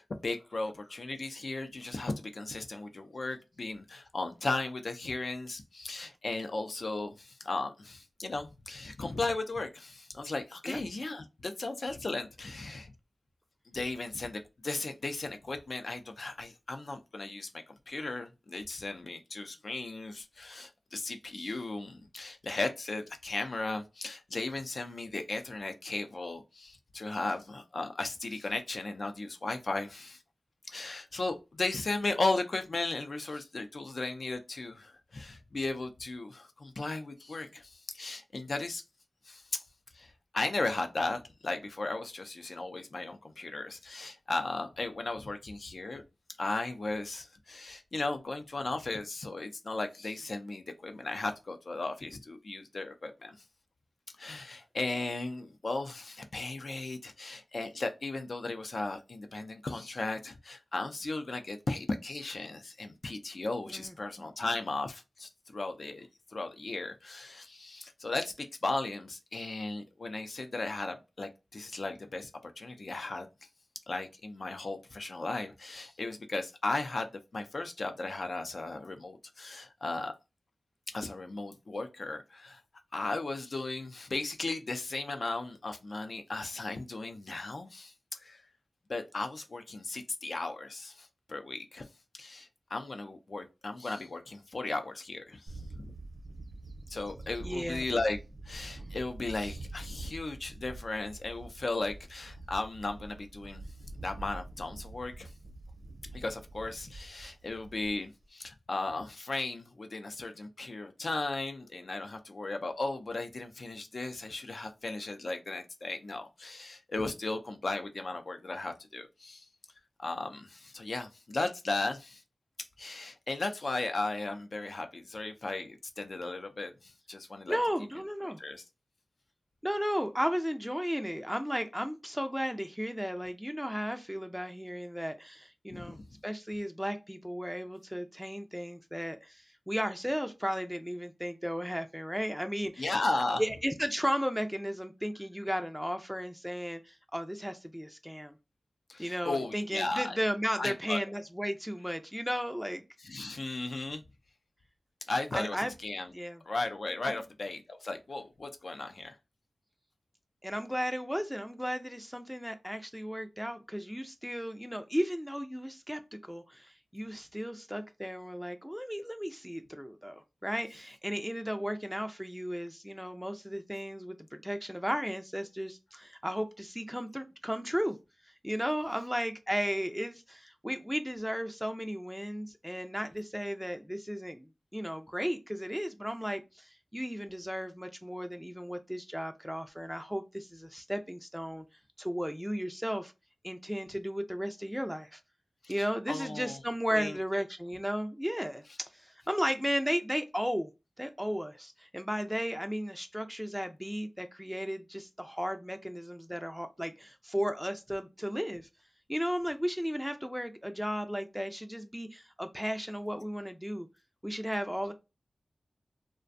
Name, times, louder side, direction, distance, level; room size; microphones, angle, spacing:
voice 1, 0.0-12.9 13.7-30.2 30.7-38.8 39.3-39.6 39.9-46.0 46.4-53.3 54.2-73.3 73.9-77.1 77.3-80.1 80.9-82.6 82.9-88.4 88.9-91.8 92.1-95.9 96.9-98.2 98.5-103.6 104.0-105.3 106.1-119.4 120.0-122.2 122.8-128.6 135.7-136.0 142.8-143.6 148.9-150.2 150.6-151.2 151.8-151.9 153.0-154.0 155.1-156.1 156.5-159.2 195.6-196.6 196.9-197.4 198.6-198.8, left 2 dB, 65° left, 0.5 m, -36 dB
voice 2, 63.7-64.3 97.4-97.8 127.5-128.4 129.6-136.0 136.2-142.9 143.4-148.3 149.0-152.8 155.3-155.7 156.1-156.4 157.0-157.2 160.4-178.0 178.4-184.5 184.7-191.6 192.0-193.1 193.4-195.2 195.7-200.7 201.0-208.7 209.1-213.9 214.2-214.9, equal, ahead, 0.4 m, -35 dB
Bird / Wind, 95.5-108.2, right 2 dB, 65° right, 0.7 m, -46 dB
2.5 x 2.2 x 2.5 m
cardioid pair, 50°, 0 cm